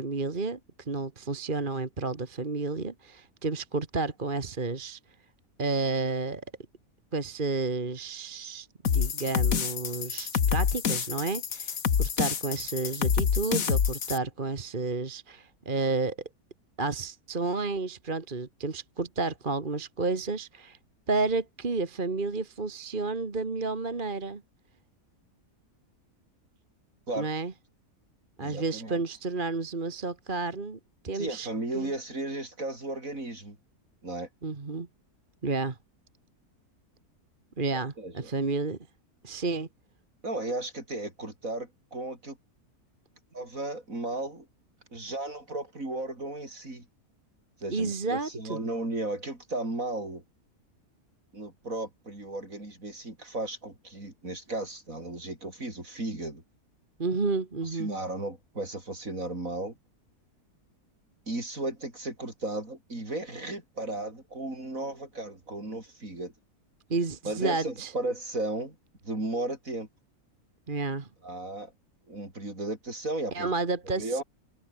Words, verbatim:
família, que não funcionam em prol da família. Temos que cortar com essas, uh, com essas, digamos, práticas, não é? Cortar com essas atitudes ou cortar com essas uh, ações. Pronto, temos que cortar com algumas coisas para que a família funcione da melhor maneira. Claro. Não é? Às Exatamente. vezes, para nos tornarmos uma só carne, temos... Sim, a família que... seria, neste caso, o organismo, não é? Uhum. Yeah. Yeah. Seja, a família... Sim. Não, eu acho que até é cortar com aquilo que estava mal já no próprio órgão em si. Ou seja, Exato. na união. Aquilo que está mal no próprio organismo em si, que faz com que, neste caso, na analogia que eu fiz, o fígado Uhum, funcionar uhum. ou não começa a funcionar mal, isso vai ter que ser cortado e vem reparado com nova carne, com o novo fígado. Exato. Mas essa reparação demora tempo. Yeah. Há um período de adaptação. E há é uma adaptação.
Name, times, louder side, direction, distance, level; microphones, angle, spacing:
voice 1, 0.0-5.0 5.6-6.4 7.1-16.2 16.8-20.8 21.1-24.4 27.2-27.5 28.4-30.8 31.0-31.5 31.7-31.9 34.4-34.9 35.4-35.8 37.6-38.8 39.2-39.7 47.7-48.6 57.0-57.9 66.9-67.9 70.7-71.1 73.3-74.2, right 3 dB, 35° right, 1.8 m, -31 dB
sound 1, 8.8-14.2, left 7 dB, 65° left, 1.8 m, -27 dB
voice 2, 28.4-29.0 31.1-33.6 34.0-34.3 37.7-38.3 40.2-42.4 43.3-44.5 44.9-46.8 47.6-50.2 51.3-56.4 57.6-59.8 61.3-66.3 67.2-68.8 69.0-69.9 71.2-71.7 72.1-73.5 74.0-74.2, right 2 dB, 60° right, 6.9 m, -35 dB
omnidirectional pair, 1.6 m